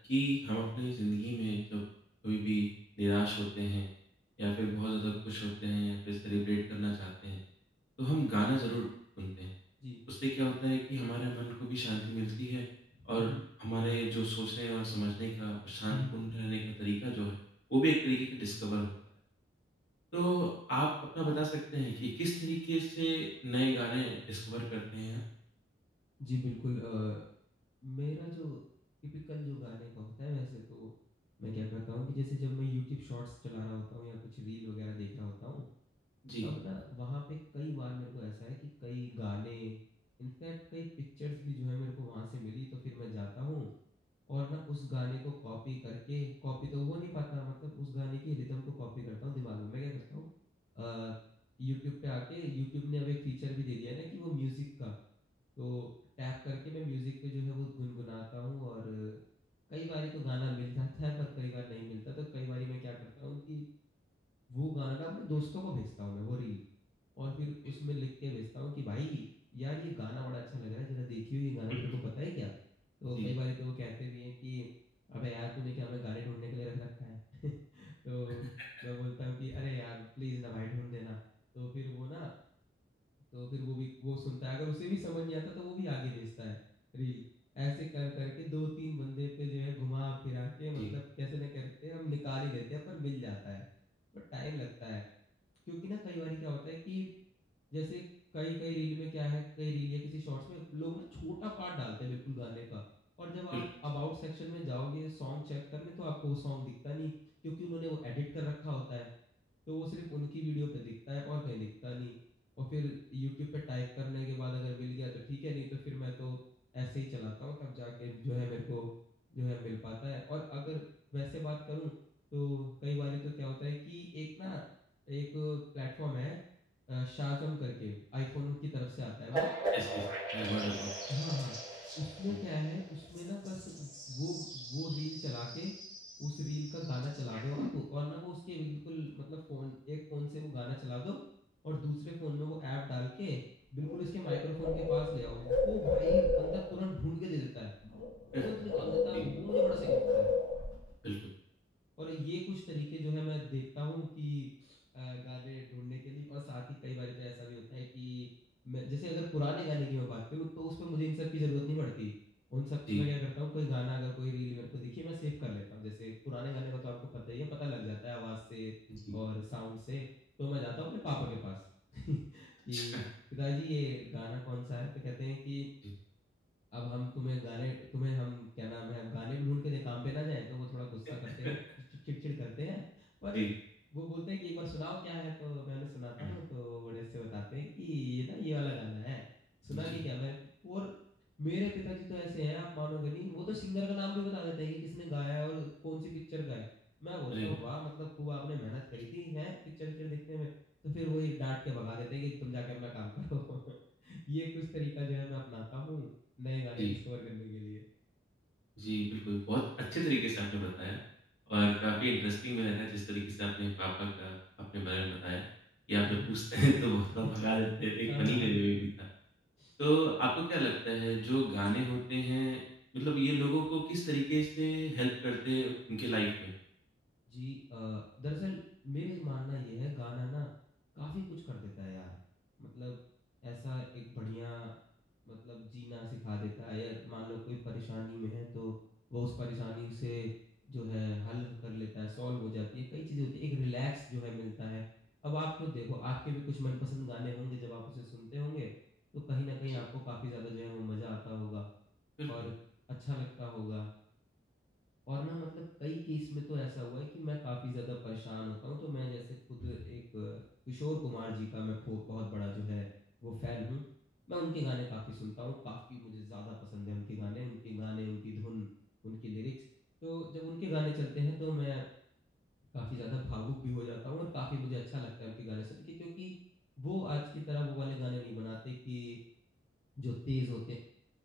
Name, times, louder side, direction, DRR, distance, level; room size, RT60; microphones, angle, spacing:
voice 1, 0.1-1.8 2.2-2.7 3.0-3.9 4.4-7.4 8.0-8.9 9.2-9.5 10.1-12.7 13.1-13.3 13.6-17.4 17.7-18.9 20.1-25.2 36.2-36.5 71.7-71.8 73.1-73.3 78.3-78.4 90.8-90.9 103.5-103.6 129.7-130.0 130.3-130.9 148.3-148.4 149.1-149.2 151.0-151.2 162.9-163.0 168.9-169.0 172.7-173.0 181.1-181.5 183.3-183.5 186.2-186.3 189.7-190.0 197.3-197.5 206.8-206.9 208.8-211.0 211.5-214.4 214.7-215.4 215.9-218.9 219.8-222.6 222.9-226.5 252.2-252.3 259.6-259.7, right 1 dB, 65° left, -5 dB, 0.9 m, -33 dB
voice 2, 8.0-8.4 9.8-10.0 13.3-13.4 15.9-16.1 26.2-27.2 27.8-28.6 29.1-30.9 31.4-35.7 36.4-39.8 40.2-40.9 41.2-43.7 44.3-50.3 50.8-51.1 51.6-54.9 55.6-55.9 56.2-59.2 59.7-63.6 64.5-66.6 67.2-69.3 69.5-72.5 73.0-74.7 75.1-78.4 78.8-81.2 81.5-82.3 83.3-86.6 86.9-87.2 87.5-93.6 94.3-95.0 95.7-97.1 97.7-98.0 98.3-102.8 103.2-107.1 107.4-109.1 109.7-112.1 112.6-116.4 116.7-118.9 119.3-120.8 121.1-121.9 122.3-124.6 125.1-126.4 126.9-129.5 131.1-131.5 132.0-135.7 136.2-141.2 141.6-143.4 143.7-147.7 148.4-150.3 152.0-158.3 158.6-162.1 162.5-168.7 169.1-170.0 170.4-171.6 171.9-173.0 173.3-175.7 176.7-181.5 182.0-183.5 183.9-189.2 189.6-190.4 190.6-190.9 191.4-196.7 197.0-200.5 200.8-203.7 204.0-206.1 206.4-207.8 216.0-216.3 218.1-218.9 219.6-219.7 227.3-230.5 231.0-232.2 232.6-233.0 233.4-234.7 235.3-238.7 239.1-240.3 240.7-244.8 245.2-248.7 249.1-251.7 252.3-252.5 253.0-253.9 255.1-259.2 259.5-262.8 263.2-263.8 264.3-268.7 269.0-269.5 270.0-271.8 272.7-276.3 276.8-279.2 280.0-280.7, left 2 dB, 35° left, -6 dB, 0.4 m, -39 dB
sound 1, 129.3-137.7, right 2 dB, 20° right, 0.6 m, -41 dB
Bird, 143.9-144.0 144.2-146.7 147.8-148.1 148.3-150.7, left 4 dB, 90° left, 0.7 m, -31 dB
2.3 x 2.3 x 2.5 m, 0.66 s
head